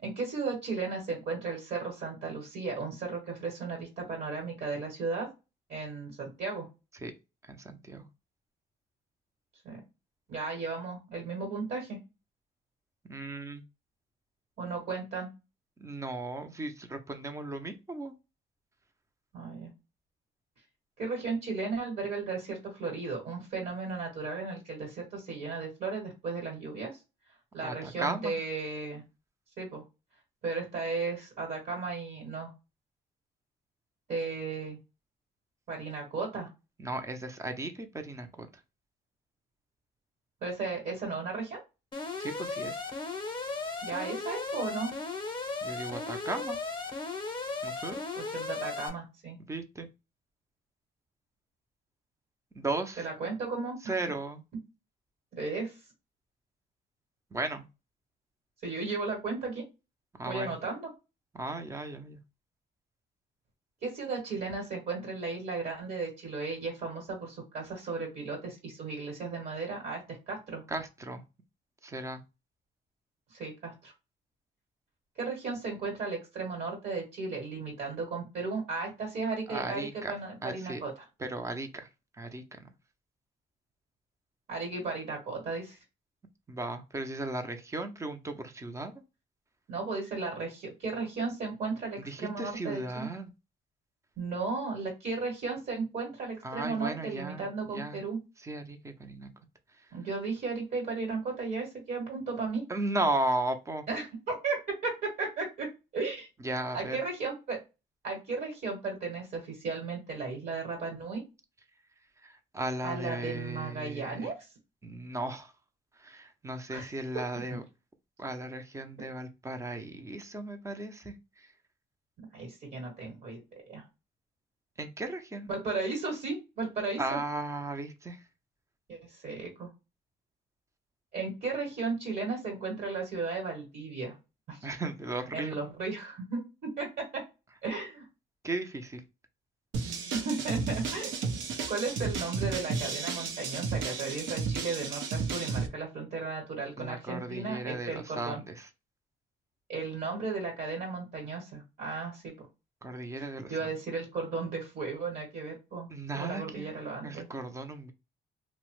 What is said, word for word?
¿En qué ciudad chilena se encuentra el Cerro Santa Lucía, un cerro que ofrece una vista panorámica de la ciudad? En Santiago. Sí, en Santiago. Sí. Ya llevamos el mismo puntaje. Mm, ¿O no cuentan? no, si respondemos lo mismo, po. Ah, ya. ¿Qué región chilena alberga el desierto florido, un fenómeno natural en el que el desierto se llena de flores después de las lluvias? La región Atacama. de... Sí, po. Pero esta es Atacama y no, de Parinacota. No, esa es Arica y Parinacota. Pero ese- esa no es una región. Sí, pues sí es. Ya esa es o no. Yo digo Atacama. No sé, Porque es de Atacama, sí. ¿viste? Dos, ¿Te la cuento como? cero. Tres. Bueno. Si yo llevo la cuenta aquí, Ah, voy bueno. anotando. Ah, ya, ya, ya. ¿Qué ciudad chilena se encuentra en la isla grande de Chiloé y es famosa por sus casas sobre pilotes y sus iglesias de madera? Ah, este es Castro. Castro. Será. Sí, Castro. ¿Qué región se encuentra al extremo norte de Chile, limitando con Perú? Ah, esta sí es Arica, Arica y Arica. Pana- Ah, sí, Parinacota. pero Arica. Arica, ¿no? Arica y Parinacota, dice. Va, pero si esa es la región, preguntó por ciudad. No, pues dice la región. ¿Qué región se encuentra al extremo Dijiste norte de Chile? ciudad. No, la, ¿qué región se encuentra al Ay, extremo bueno, norte, ya, limitando con ya. Perú? Sí, Arica y Parinacota. Yo dije Arica y Parinacota, ya ese queda punto para mí. No, po. Ya, a ¿A qué ver. región, per- ¿A qué región pertenece oficialmente la isla de Rapa Nui? A la ¿A la de de... Magallanes? No, no sé si es la de... A la región de Valparaíso, me parece. Ahí sí que no tengo idea. ¿En qué región? Valparaíso, sí, Valparaíso. Ah, ¿viste? Qué seco. ¿En qué región chilena se encuentra la ciudad de Valdivia? De Dos En Ríos. los ríos. Qué difícil. ¿Cuál es el nombre de la cadena montañosa que atraviesa Chile de norte a sur y marca la frontera natural con La Argentina? cordillera Este de es el los cordón. Andes. El nombre de la cadena montañosa. Ah, sí, po. Cordillera de los Yo iba a Andes. decir el cordón de fuego, nada que ver, po. Como la Nada que cordillera de ver. los El Andes. cordón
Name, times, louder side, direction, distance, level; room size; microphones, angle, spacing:
voice 1, 0.0-5.3 5.7-6.7 9.6-9.8 10.3-12.0 14.6-15.3 19.3-19.7 21.0-27.0 27.5-29.0 29.6-29.8 30.4-32.5 34.1-34.8 35.7-36.5 40.4-41.6 43.8-44.9 48.1-49.4 53.0-54.0 55.3-55.8 58.6-59.6 60.2-60.9 63.8-70.6 73.3-73.9 75.2-81.1 84.5-85.8 89.7-93.1 94.2-98.2 99.9-102.6 103.9-105.7 105.9-106.3 106.7-107.6 108.0-111.2 112.8-114.3 116.7-116.9 117.3-117.6 122.2-123.4 123.7-123.8 125.5-127.2 128.9-129.7 131.1-134.2 134.5-134.6 135.3-137.2 137.6-138.0 140.1-141.3 141.7-148.4 149.7-152.5 153.2-157.3, right 4 dB, 60° right, 1.1 m, -35 dB
voice 2, 7.5-8.0 13.1-13.6 15.8-18.1 27.6-28.4 36.8-38.5 42.2-42.8 45.6-46.6 47.6-48.0 49.5-49.9 52.6-53.0 53.8-54.4 57.3-57.7 60.2-60.6 61.3-62.2 70.7-71.2 71.8-72.2 79.5-80.2 80.4-80.8 81.2-81.9 82.2-82.7 86.5-88.9 92.0-93.3 96.4-98.0 98.4-99.3 102.7-103.8 106.4-107.0 112.2-114.3 114.8-115.5 116.0-117.6 118.2-121.1 124.8-125.5 127.0-128.2 134.6-135.6 138.4-139.0 146.8-148.5 152.8-153.7 155.9-156.8 157.0-157.9, right 2 dB, 15° right, 0.5 m, -36 dB
Alarm, 41.9-48.9, left 3 dB, 25° left, 0.7 m, -36 dB
sound 1, 139.7-145.7, right 5 dB, 85° right, 0.6 m, -33 dB
2.8 x 2.1 x 3.0 m
cardioid pair, 115°, 19 cm